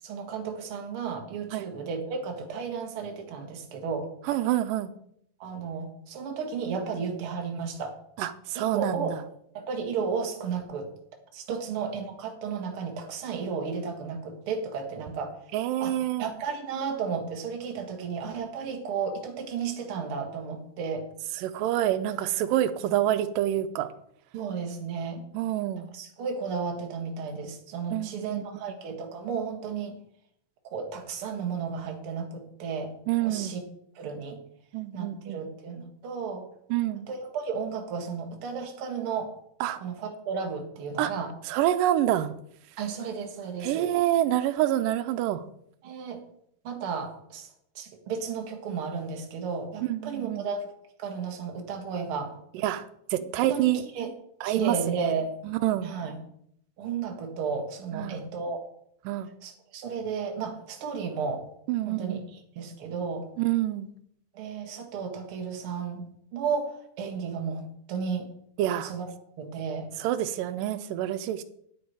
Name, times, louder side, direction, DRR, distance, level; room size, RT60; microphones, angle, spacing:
voice 1, 0.0-4.1 5.4-8.0 8.6-9.1 9.5-10.9 11.3-15.3 15.8-21.1 24.3-25.2 25.8-30.0 30.6-32.9 33.2-33.6 34.0-34.4 34.9-36.4 37.1-39.3 39.8-41.3 42.8-43.9 45.8-46.2 46.6-47.5 47.8-50.6 51.0-52.3 53.5-54.1 54.4-55.3 55.8-56.2 56.8-58.6 59.4-61.4 61.8-63.3 64.3-66.1 66.3-68.3 68.8-69.1 69.4-69.9, right 5 dB, 50° right, 3 dB, 2.0 m, -33 dB
voice 2, 4.3-4.9 8.2-9.2 15.5-16.3 21.4-23.9 25.3-25.9 27.9-28.8 33.1-33.5 34.7-35.4 36.7-37.1 39.6-39.8 41.0-41.1 41.5-42.3 43.6-45.4 49.8-50.5 52.5-53.8 54.4-55.1 55.4-55.9 57.9-58.2 59.1-59.3 61.7-62.2 63.4-63.9 68.6-68.9 70.0-71.4, right 13 dB, 90° right, 12 dB, 2.3 m, -27 dB
9.5 x 8.4 x 4.7 m, 0.70 s
omnidirectional pair, 3.8 m